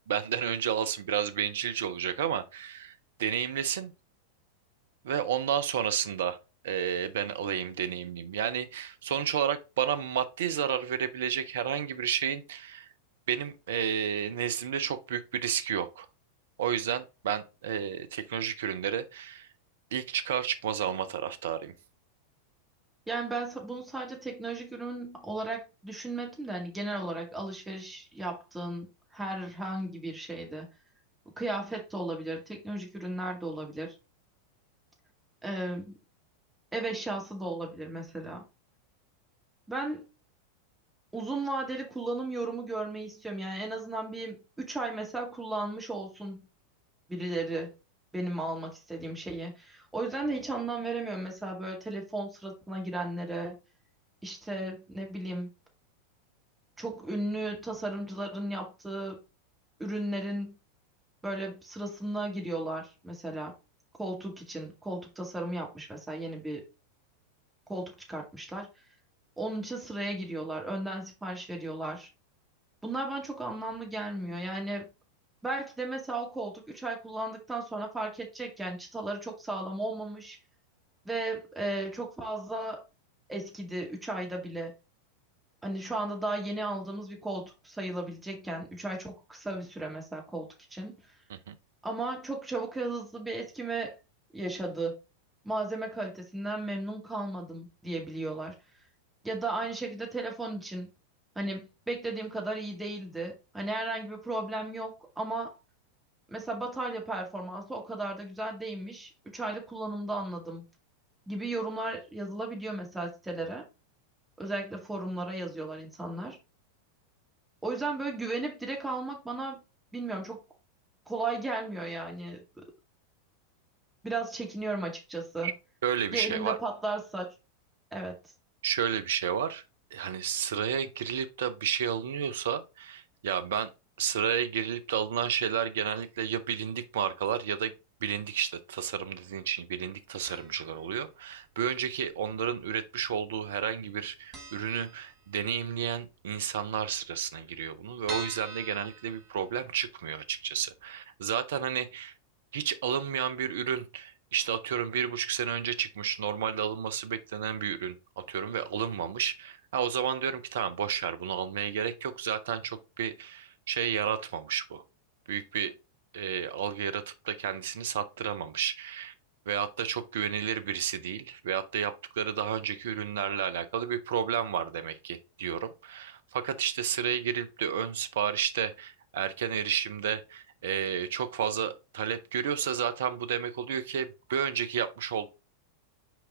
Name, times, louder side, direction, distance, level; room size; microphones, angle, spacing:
voice 1, 0.1-3.9 5.0-6.4 6.6-12.9 13.3-16.1 16.6-19.5 19.9-21.7 91.3-91.5 125.4-125.5 125.8-126.6 128.6-129.6 129.9-133.7 134.0-137.7 138.0-152.1 152.5-164.8 165.3-165.7 166.1-169.1 169.5-185.3, right 8 dB, 60° right, 0.6 m, -31 dB
voice 2, 23.1-28.9 29.1-30.7 31.4-33.9 35.4-35.9 36.7-38.4 39.7-40.1 41.1-46.5 47.1-47.7 48.1-53.5 54.2-55.5 56.8-59.2 59.8-60.5 61.2-63.5 64.0-66.6 67.7-68.7 69.4-72.1 72.8-74.9 75.4-80.4 81.0-82.8 83.3-84.7 85.6-91.0 91.8-93.9 94.3-94.9 95.4-98.6 99.2-100.9 101.4-105.6 106.3-110.6 111.3-113.7 114.4-116.4 117.6-119.6 119.9-120.4 121.1-122.4 124.0-125.5 126.1-127.3 127.9-128.2, right 2 dB, 10° right, 2.1 m, -35 dB
sound 1, 140.3-140.8 141.1-141.2 142.1-142.8 143.1-143.2 143.5-143.6 144.0-144.1 144.3-145.6 146.0-146.1 146.4-146.5 146.7-146.8 147.3-149.9 150.4-150.5 150.8-150.9, right 2 dB, 30° right, 2.0 m, -43 dB
6.0 x 4.7 x 3.5 m
figure-of-eight pair, 90°, 0 cm